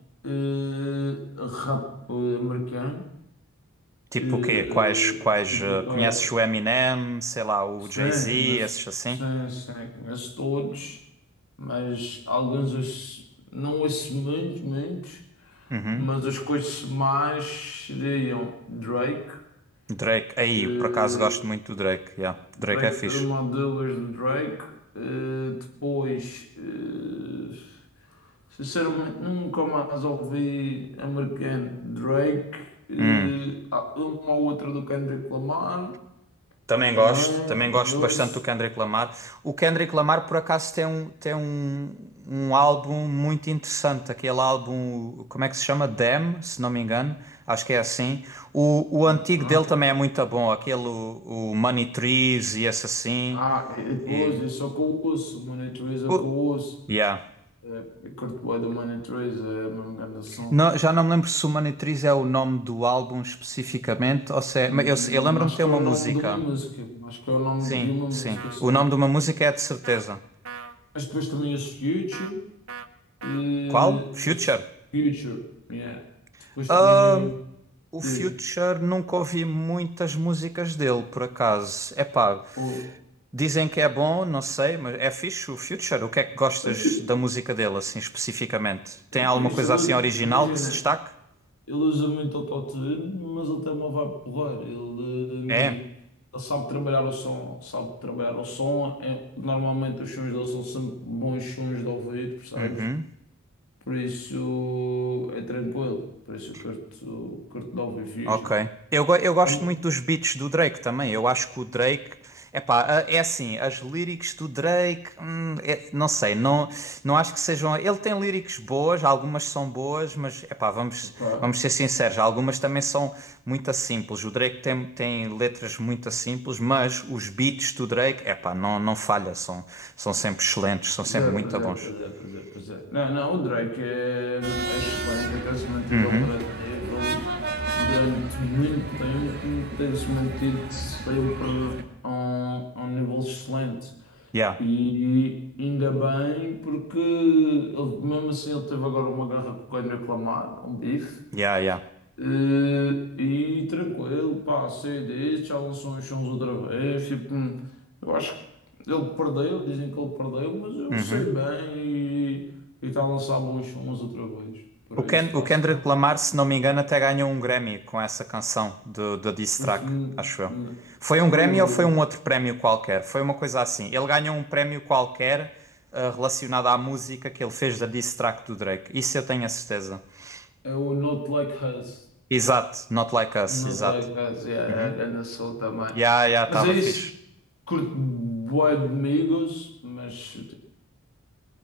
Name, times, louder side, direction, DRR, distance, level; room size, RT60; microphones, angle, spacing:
voice 1, 0.2-3.1 4.2-5.2 5.5-6.2 8.0-8.7 9.2-11.0 11.6-13.2 13.5-15.2 15.9-19.4 20.5-21.3 22.7-27.7 28.6-35.9 36.9-38.2 49.0-49.6 53.3-56.6 57.6-60.5 64.7-68.8 70.9-72.4 73.2-74.3 74.9-75.4 75.7-76.0 76.6-77.3 78.0-78.3 82.6-82.8 86.6-86.8 89.3-90.8 91.7-95.9 96.3-102.8 103.9-108.5 109.4-109.6 121.2-121.5 131.1-137.2 137.7-141.8 142.0-143.9 144.6-151.2 152.2-157.6 158.0-158.4 158.9-162.5 162.8-164.6 164.9-165.8 169.6-170.1 170.5-170.7 171.3-171.9 180.6-182.0 183.5-186.0 186.5-187.0 187.7-190.5, left 1 dB, 85° left, 5 dB, 2.5 m, -28 dB
voice 2, 4.1-9.2 15.7-16.1 19.9-23.2 33.0-33.3 36.7-53.4 54.1-54.4 56.1-56.3 56.9-57.3 60.4-66.4 67.7-70.2 73.7-74.7 76.7-77.3 77.9-82.9 83.3-91.0 95.5-95.8 102.6-103.0 106.5-106.6 108.2-131.9 135.9-136.3 144.3-144.6 151.3-151.8 160.9-161.3 165.0-169.8 170.2-170.5 170.8-175.5 175.9-180.5 182.3-184.0 184.7-184.9 185.9-187.1, right 2 dB, 15° right, 14 dB, 0.7 m, -24 dB
sound 1, 68.3-68.6 69.8-70.0 70.4-70.8 72.1-72.3 72.7-72.9 73.2-73.4, right 6 dB, 70° right, 1.0 m, -38 dB
sound 2, 134.4-141.8, right 3 dB, 50° right, 1.8 m, -31 dB
20.5 x 11.0 x 6.1 m, 0.80 s
head